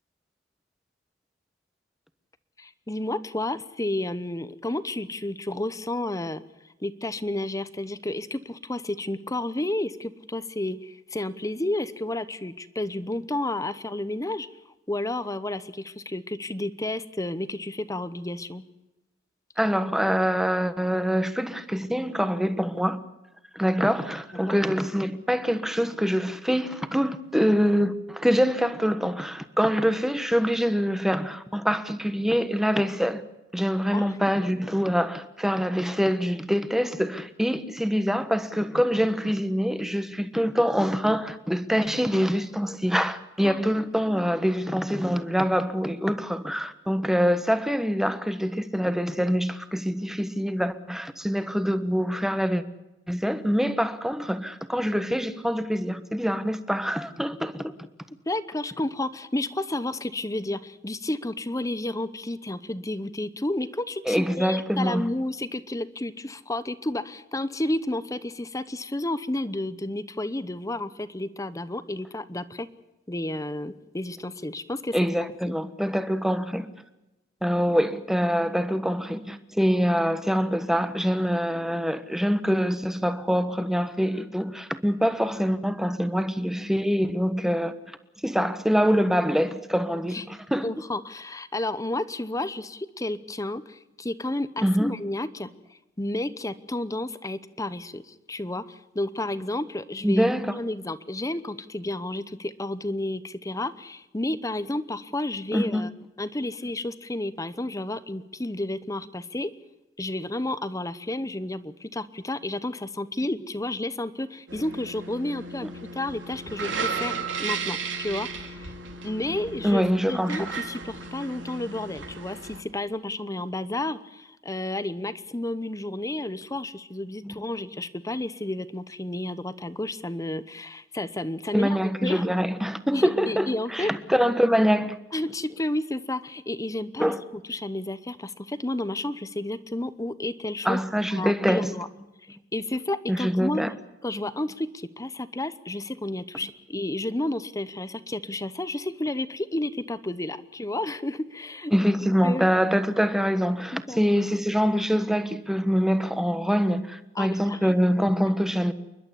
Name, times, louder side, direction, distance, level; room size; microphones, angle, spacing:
voice 1, 2.6-6.4 6.8-14.5 14.9-18.6 24.5-24.6 33.9-34.0 43.4-43.6 58.3-72.7 73.1-75.3 90.1-90.2 90.6-100.2 100.5-105.9 106.2-109.5 110.0-115.7 115.9-118.7 119.0-131.7 132.0-132.2 132.9-133.9 135.1-137.1 137.5-140.8 141.2-141.9 142.5-143.6 144.0-151.7 152.2-152.5 153.9-154.0 157.1-157.7, left 1 dB, 20° left, 0.9 m, -31 dB
voice 2, 19.6-23.0 23.5-33.2 33.5-52.6 53.1-57.7 64.0-65.1 74.9-76.7 77.4-88.0 88.2-90.7 94.6-94.9 100.0-100.6 105.5-105.8 119.6-120.5 127.2-127.3 131.5-135.0 137.0-137.2 140.6-141.7 143.1-143.7 151.7-158.7, equal, ahead, 1.3 m, -25 dB
sound 1, 114.5-122.6, right 5 dB, 85° right, 3.3 m, -35 dB
29.0 x 12.0 x 9.9 m
head